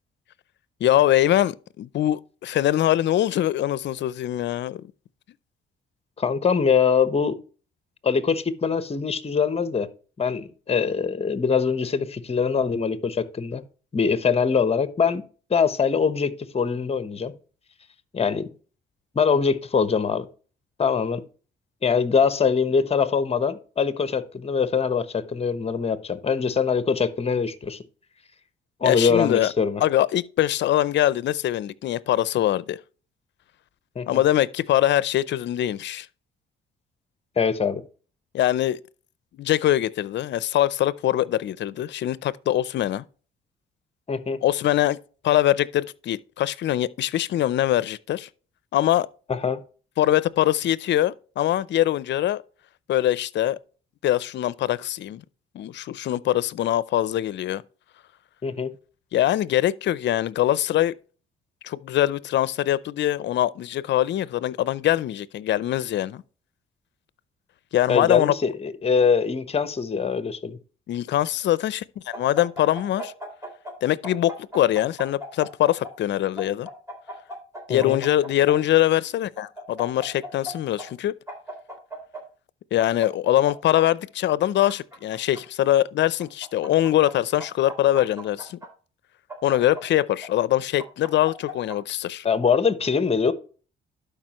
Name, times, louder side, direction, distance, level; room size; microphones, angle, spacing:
voice 1, 0.8-4.8 28.8-29.5 29.8-32.8 34.1-36.1 38.3-38.8 39.4-43.0 44.4-45.0 45.2-48.3 48.7-49.1 50.0-52.4 52.9-53.6 54.0-55.2 55.5-57.6 59.1-60.9 61.6-66.2 67.7-68.3 70.9-73.1 73.8-76.7 77.7-81.2 82.7-88.6 89.4-92.3, left 13 dB, 65° left, 0.5 m, -23 dB
voice 2, 6.2-7.4 8.0-9.9 10.2-13.6 13.9-15.2 15.5-17.3 18.1-18.5 19.1-20.3 20.8-21.2 21.8-27.8 28.8-29.8 33.9-34.2 37.4-37.8 44.1-44.4 49.3-49.6 58.4-58.7 67.9-70.6 77.7-78.0 92.2-93.3, left 6 dB, 30° left, 1.0 m, -23 dB
sound 1, 72.1-73.7 74.0-75.9 76.4-78.5 79.4-80.5 80.8-80.9 81.3-82.2 82.8-83.8 84.4-85.4 86.2-87.1 87.4-88.7 89.3-90.3 90.8-91.8, equal, 15° right, 3.3 m, -37 dB
12.0 x 5.0 x 3.0 m
cardioid pair, 90°, 20 cm